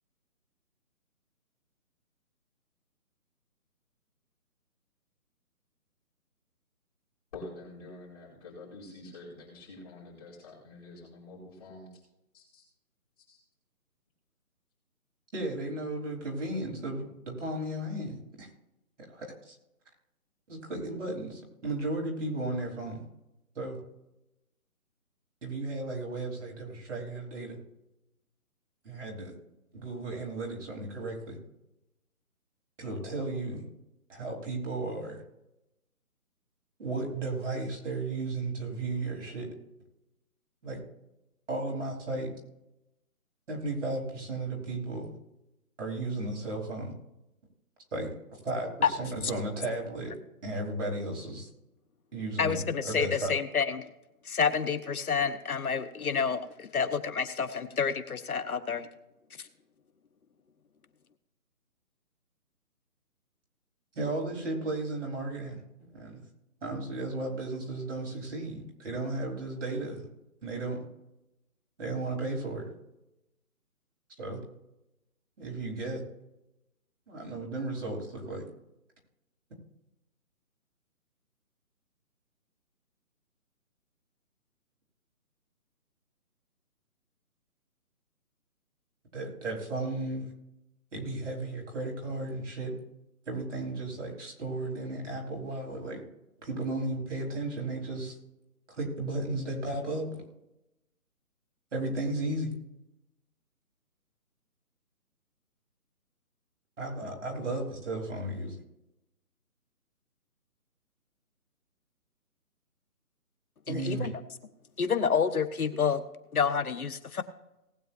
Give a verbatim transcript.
All of them doing that because I do see certain things cheaper on the desktop than it is on the mobile phone. Yeah, they know the convenience of the palm of your hand. Just clicking buttons. Majority of people on their phone. So if you had like a website that was tracking the data and had the Google Analytics on it correctly, it'll tell you how people are, what device they're using to view your shit. Like all of my sites, seventy-five percent of the people are using a cell phone. It's like five percent is on a tablet and everybody else is using I was going to say the same thing. seventy percent on my, you know, that look at my stuff and thirty percent other. Yeah, all this shit plays into marketing. And honestly, that's why businesses don't succeed. They don't have this data and they don't, they don't want to pay for it. So if you get, I don't know what them results look like. That that phone, it be having your credit card and shit, everything just like stored in an Apple Wallet. Like people don't even pay attention. They just click the buttons that pop up. Everything's easy. I I love a cell phone user. And even even the older people know how to use the phone.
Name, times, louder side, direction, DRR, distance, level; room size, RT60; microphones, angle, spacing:
voice 1, 7.3-12.0 12.3-12.6 13.2-13.4, left 2 dB, 25° left, -5 dB, 4.8 m, -47 dB
voice 2, 15.3-18.5 19.1-19.6 20.5-23.0 23.5-23.8 25.4-27.6 28.8-29.3 29.7-31.4 32.8-33.6 34.1-35.2 36.8-39.5 40.6-40.8 41.5-42.3 43.5-45.1 45.8-46.9 47.9-48.1 48.4-50.2 50.4-51.5 52.1-53.3 63.9-65.6 65.9-66.2 66.6-70.0 70.4-70.8 71.8-72.7 74.2-74.4 75.4-76.0 77.1-78.4 89.1-90.2 90.9-92.8 93.3-96.0 96.4-98.2 98.7-100.2 101.7-102.5 106.8-108.6 113.7-114.1, right 2 dB, 50° right, -1 dB, 4.2 m, -34 dB
voice 3, 52.4-53.8 54.3-58.9 113.7-114.1 114.8-116.0 116.3-117.2, left 6 dB, 70° left, 10 dB, 1.2 m, -29 dB
19.0 x 9.1 x 2.7 m, 0.89 s
hypercardioid pair, 165°, 45 cm